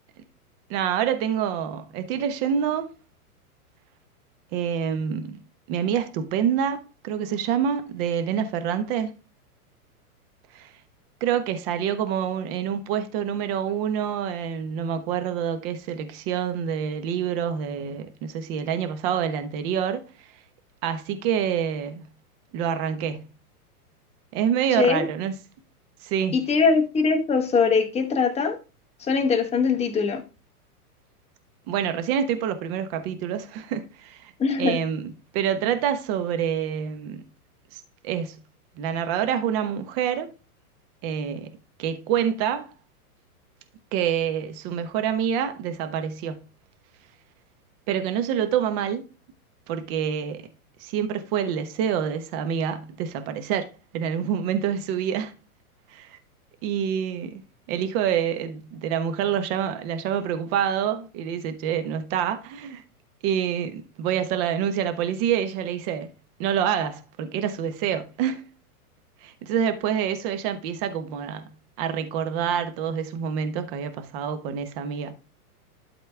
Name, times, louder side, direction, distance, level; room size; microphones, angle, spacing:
voice 1, 0.7-2.9 4.5-5.4 5.7-9.1 10.5-10.7 11.2-20.3 20.8-22.1 22.5-23.3 24.3-25.3 26.0-26.4 31.7-34.3 34.6-37.2 37.7-38.4 38.8-40.3 41.0-41.5 41.8-42.7 43.9-46.4 47.9-49.0 49.7-50.5 50.8-55.3 55.9-56.2 56.6-57.4 57.7-62.8 63.2-66.1 66.4-68.4 69.2-71.5 71.8-75.1, right 8 dB, 40° right, 1.2 m, -27 dB
voice 2, 24.7-25.0 26.3-28.6 29.0-30.2 34.4-34.8, left 5 dB, 15° left, 1.1 m, -22 dB
12.0 x 4.3 x 3.4 m
hypercardioid pair, 140°, 46 cm